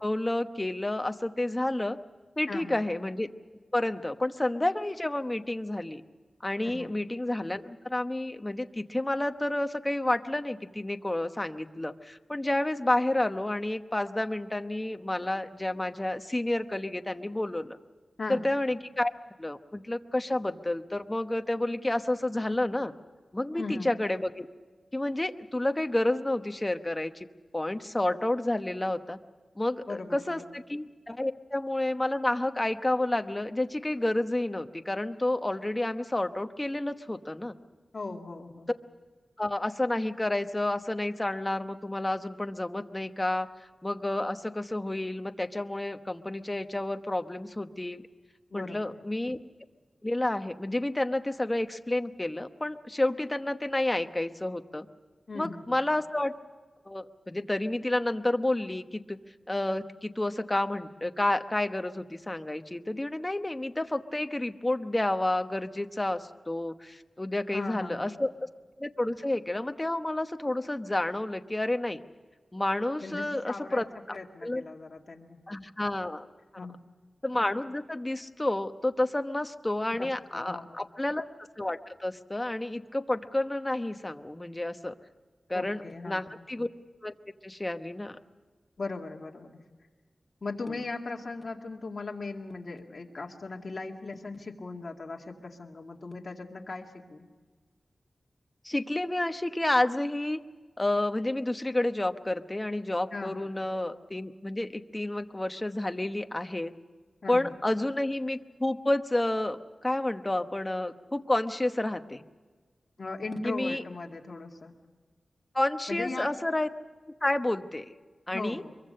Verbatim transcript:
ठेवलं, केलं असं ते झालं, ते हां, ठीक हां. आहे म्हणजे तिथपर्यंत. पण संध्याकाळी जेव्हा मीटिंग झाली हं, आणि हं. मीटिंग झाल्यानंतर आम्ही म्हणजे तिथे मला तर असं काही वाटलं नाही, की तिने क सांगितलं. पण ज्यावेळेस बाहेर आलो आणि एक पाच दहा मिनिटांनी मला ज्या माझ्या सीनियर कलीग आहे त्यांनी बोलवलं. हां, तर त्या हां. म्हणे, की "काय झालं?" म्हटलं, "कशाबद्दल?" तर मग त्या बोलल्या, की "असं-असं झालं ना." मग मी हं, हं. तिच्याकडे बघितलं, की म्हणजे तुला काही गरज नव्हती शेअर करायची. पॉइंट सॉर्ट आउट झालेला होता. मग अ, बरोबर, कसं असतं, बरोबर. की त्या याच्यामुळे मला नाहक ऐकावं लागलं, ज्याची काही गरजही नव्हती. कारण तो ऑलरेडी आम्ही सॉर्ट आउट केलेलंच होतं ना. हो, हो, हो. तर अ, असं नाही करायचं, असं नाही चालणार, मग तुम्हाला अजून पण जमत नाही का? मग अ, असं कसं होईल? मग त्याच्यामुळे कंपनीच्या याच्यावर प्रॉब्लेम्स होतील. म्हटलं बरोबर. मी केलेलं आहे. म्हणजे मी त्यांना ते सगळं एक्सप्लेन केलं, पण शेवटी त्यांना ते नाही ऐकायचं होतं. हं, मग हं, हं. मला असं वाटतं अ, म्हणजे तरी मी तिला नंतर बोलली, की तू अ, की "तू असं का म्हण का काय गरज होती सांगायची?" तर ती म्हणे, "नाही, नाही, मी तर फक्त एक रिपोर्ट द्यावा गरजेचा असतो. उद्या काही हां, झालं." हां. असं असं तिने थोडंसं हे केलं. मग तेव्हा मला असं थोडंसं जाणवलं, की अरे नाही, माणूस म्हणजे अ, असं प्रत सावरायचा प्रयत्न आपल्याला केला जरा त्यांनी. हां, हां. हं. तर माणूस जसा दिसतो, तो तसा नसतो आणि आ नसतो. हो. आपल्यालाच तसं वाटत असतं आणि इतकं पटकन नाही सांगू म्हणजे असं. कारण ओके. हां, नाहक हां. ती गोष्ट त्याच्याशी आली ना. बरोबर आहे, बरोबर आहे. मग तुम्ही हं. या प्रसंगातून तुम्हाला मेन म्हणजे एक असतो ना, की लाईफ लेसन शिकवून जातात असे प्रसंग. मग तुम्ही त्याच्यातनं काय शिकले? शिकले मी अशी, की आजही अ, म्हणजे मी दुसरीकडे जॉब करते आणि जॉब हां, हां. करून अ, तीन म्हणजे एक तीन एक वर्ष झालेली आहेत. हां, पण हां. अजूनही मी खूपच अ, काय म्हणतो आपण अ, खूप कॉन्शियस राहते, अ, की मी इंट्रोव्हर्टमध्ये थोडंसं. म्हणजे कॉन्शियस या असं राहायचं, की काय बोलते हो, आणि हो.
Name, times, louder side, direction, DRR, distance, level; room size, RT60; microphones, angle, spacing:
voice 1, 0.0-2.0 2.4-3.3 3.7-6.0 6.4-17.8 18.3-19.1 19.4-22.9 23.3-24.5 24.9-27.3 27.5-29.2 29.6-37.6 39.4-43.5 43.8-48.0 48.5-49.4 50.0-54.9 55.3-56.3 56.9-59.2 59.5-68.5 68.8-72.0 72.5-74.2 74.4-74.6 75.5-76.3 77.2-81.2 81.6-84.9 85.5-86.7 87.0-87.1 87.4-88.2 98.6-100.4 100.8-106.7 107.3-112.2 113.4-113.8 115.5-116.7 117.2-117.9 118.3-118.6, left 1 dB, 20° left, 7 dB, 1.0 m, -30 dB
voice 2, 2.5-2.8 6.6-6.9 18.2-18.5 23.5-23.9 29.9-30.3 37.9-38.7 48.5-48.9 55.3-55.8 67.5-68.2 73.0-75.4 76.6-76.8 80.0-80.6 85.5-86.2 88.8-89.6 90.4-97.3 103.1-103.5 107.2-107.6 113.0-114.7 115.9-116.3 118.3-118.8, left 3 dB, 50° left, 2 dB, 2.3 m, -38 dB
24.0 x 23.0 x 6.6 m, 1.4 s
wide cardioid pair, 105°, 0 cm